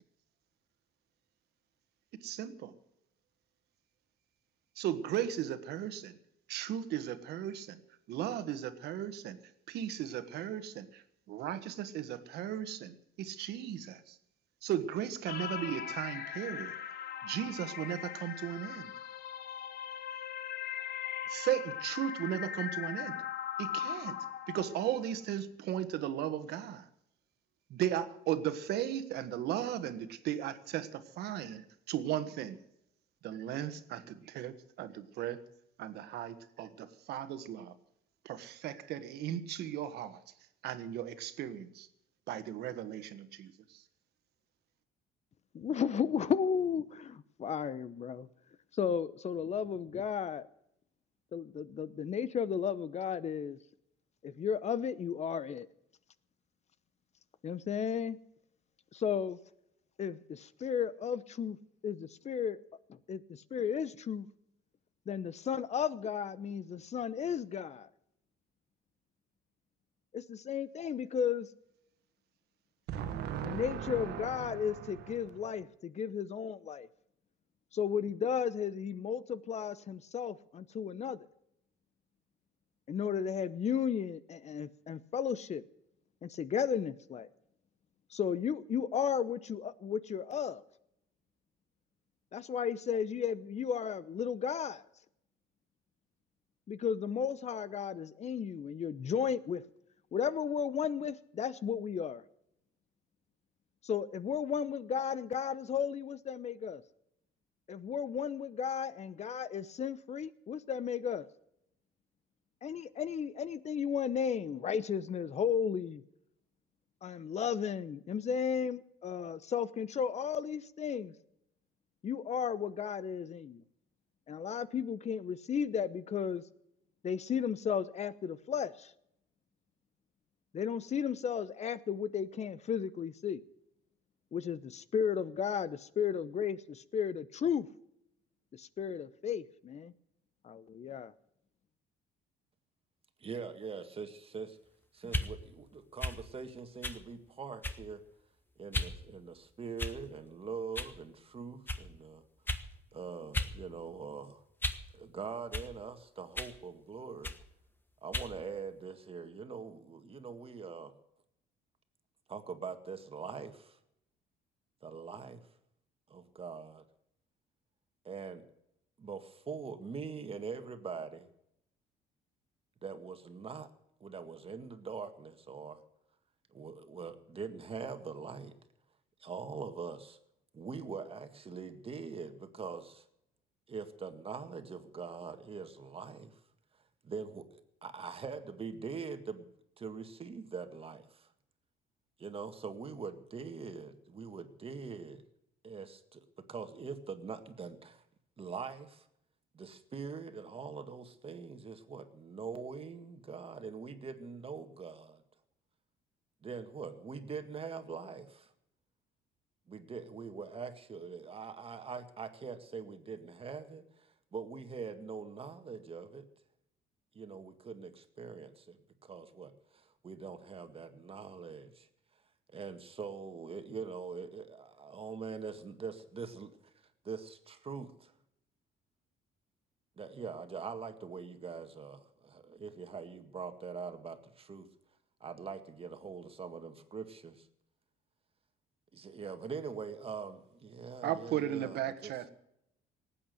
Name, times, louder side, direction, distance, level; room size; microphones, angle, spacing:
voice 1, 2.2-2.7 4.8-6.1 6.5-7.8 8.1-9.4 9.7-11.0 11.3-14.1 14.6-16.7 17.2-18.9 21.3-23.2 23.6-24.2 24.5-26.8 27.7-32.6 33.2-35.4 35.8-37.7 38.2-40.2 40.6-41.9 42.3-43.5 72.9-74.8 241.0-242.3, right 11 dB, 75° right, 1.5 m, -36 dB
sound 1, 15.3-25.3, left 9 dB, 65° left, 1.1 m, -39 dB
voice 2, 45.5-48.3 48.7-50.5 51.3-53.6 54.2-55.7 57.4-58.2 58.9-59.4 60.0-61.6 61.8-62.6 62.9-64.3 65.1-67.9 70.1-71.5 73.4-76.9 77.7-81.2 82.9-85.6 86.2-87.3 88.1-90.6 92.3-94.8 96.7-99.6 100.1-102.2 103.8-106.8 107.7-111.3 112.6-116.0 117.0-121.1 122.0-123.6 124.3-126.4 127.0-128.9 130.5-133.4 134.3-137.7 138.5-139.9 140.4-141.1, left 7 dB, 40° left, 0.9 m, -34 dB
voice 3, 143.2-144.6 144.9-148.0 148.6-152.2 152.9-154.4 154.9-157.3 158.0-160.9 162.3-163.8 164.8-165.4 166.1-166.8 168.0-168.4 169.0-171.3 172.8-173.7 174.0-175.8 176.5-178.5 179.2-180.2 180.5-183.1 183.7-186.4 187.0-189.5 189.8-191.3 192.2-195.2 195.6-198.0 198.4-199.1 199.5-205.2 206.4-208.5 209.7-216.2 217.1-221.9 222.5-226.7 227.0-228.1 230.0-234.7 235.2-237.5 238.9-242.2, right 5 dB, 35° right, 1.9 m, -43 dB
sound 2, 145.0-145.3 146.0-146.2 146.8-147.0 147.6-147.9 148.7-148.9 149.8-150.2 150.7-150.9 151.7-151.8 152.5-152.7 153.3-153.5 153.9-154.9 155.5-155.7 156.3-156.6 157.2-157.4 158.1-158.3, left 2 dB, 10° left, 1.3 m, -35 dB
18.5 x 8.8 x 7.8 m
cardioid pair, 110°, 17 cm